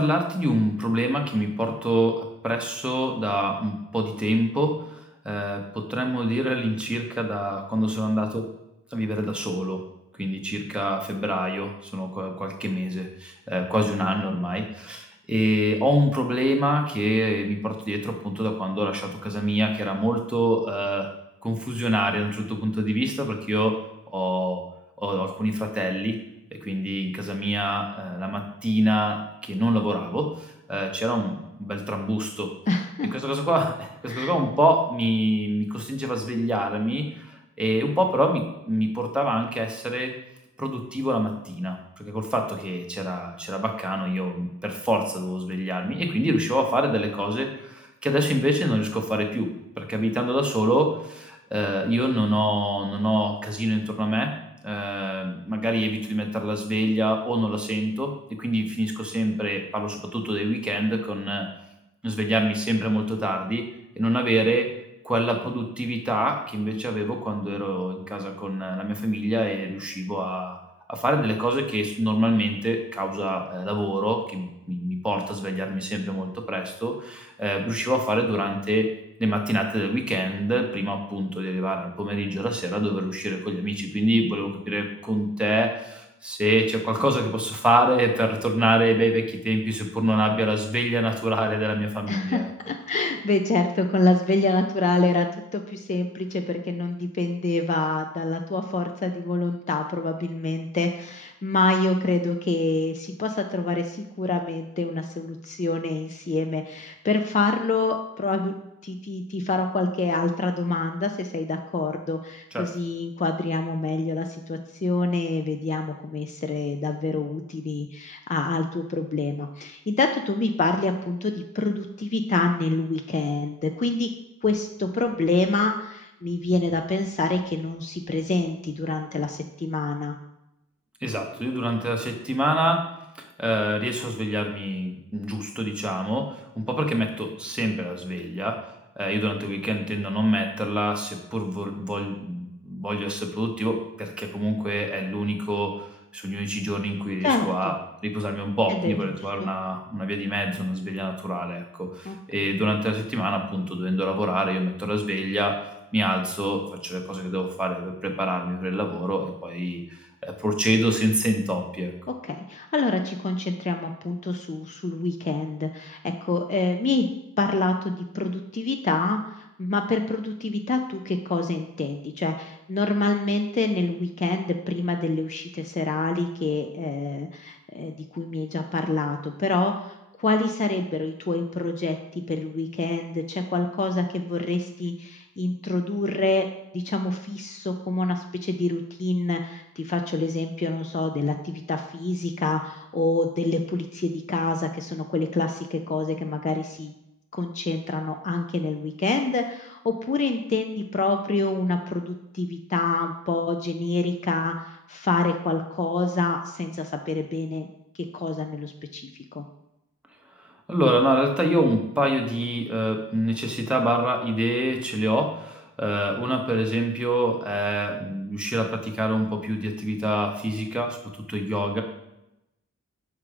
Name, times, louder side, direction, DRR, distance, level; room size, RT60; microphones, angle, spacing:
voice 1, 0.0-4.8 5.2-8.5 8.9-9.8 10.2-21.1 21.4-23.7 24.1-24.6 25.0-26.2 26.6-30.3 30.7-32.5 33.1-40.1 40.6-49.5 49.8-54.3 54.6-58.1 58.4-61.5 62.0-63.7 64.0-64.7 65.0-70.6 70.9-78.9 79.2-92.5 112.5-112.7 131.0-132.8 133.4-145.8 146.1-147.7 148.0-155.6 155.9-161.9 210.7-221.0 221.3-221.8, equal, 5° right, 2 dB, 0.8 m, -26 dB
voice 2, 32.7-33.1 34.1-34.3 92.1-95.3 95.5-108.5 108.8-124.1 124.4-130.2 147.2-147.7 148.7-148.9 149.4-149.5 152.1-152.2 162.2-167.1 167.4-182.0 182.3-186.5 186.7-196.9 197.3-207.7 208.1-209.1 209.4-209.5, left 3 dB, 35° left, 6 dB, 0.3 m, -26 dB
5.9 x 4.8 x 4.9 m, 0.88 s
head